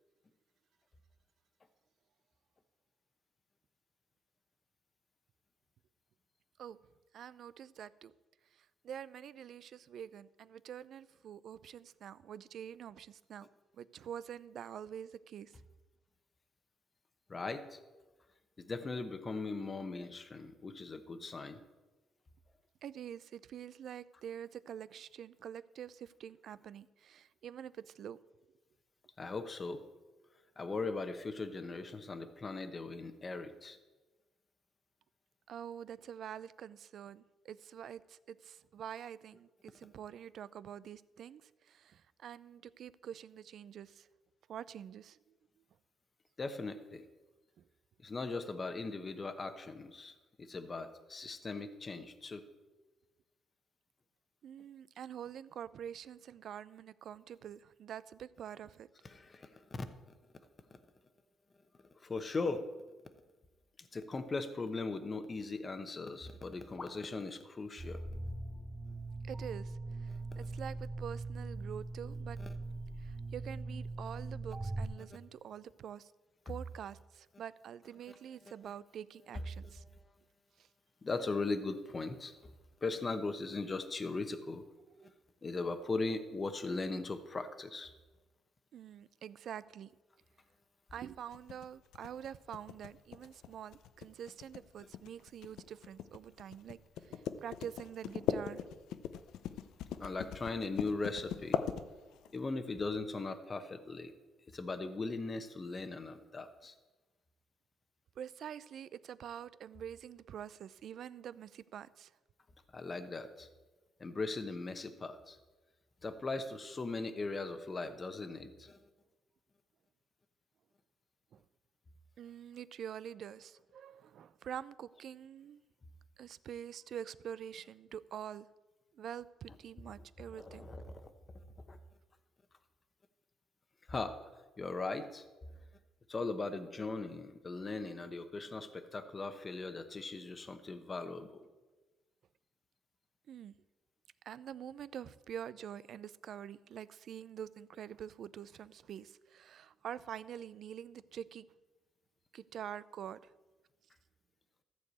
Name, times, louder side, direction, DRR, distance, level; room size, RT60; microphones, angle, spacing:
voice 1, 7.1-8.1 8.5-13.5 13.7-15.6 22.8-28.2 35.5-44.1 44.5-45.2 47.6-47.7 54.4-58.9 69.2-72.4 73.0-76.1 76.5-79.8 80.6-80.7 85.0-85.1 88.7-89.9 90.9-98.6 108.2-112.1 121.3-121.4 122.2-125.6 126.2-128.5 128.9-130.6 143.3-143.6 144.2-151.5 152.3-153.3, right 9 dB, 65° right, 18 dB, 0.4 m, -46 dB
voice 2, 17.3-17.8 18.6-21.6 29.2-29.9 30.6-33.8 46.4-47.1 48.0-52.5 59.0-59.9 62.0-62.7 63.8-68.0 70.1-70.5 72.4-72.5 78.1-78.2 79.9-80.0 81.0-82.3 82.8-84.6 85.4-87.9 100.0-101.6 102.3-104.1 104.5-106.7 112.7-113.5 114.0-115.4 116.0-118.8 130.3-131.1 131.7-131.8 133.9-134.3 134.6-135.2 136.1-141.5, left 3 dB, 30° left, 9 dB, 1.0 m, -39 dB
sound 1, 67.8-74.9, right 2 dB, 25° right, 2.9 m, -41 dB
sound 2, 91.3-102.3, left 9 dB, 85° left, 0.6 m, -40 dB
14.0 x 4.7 x 8.3 m, 1.2 s
cardioid pair, 90°, 0 cm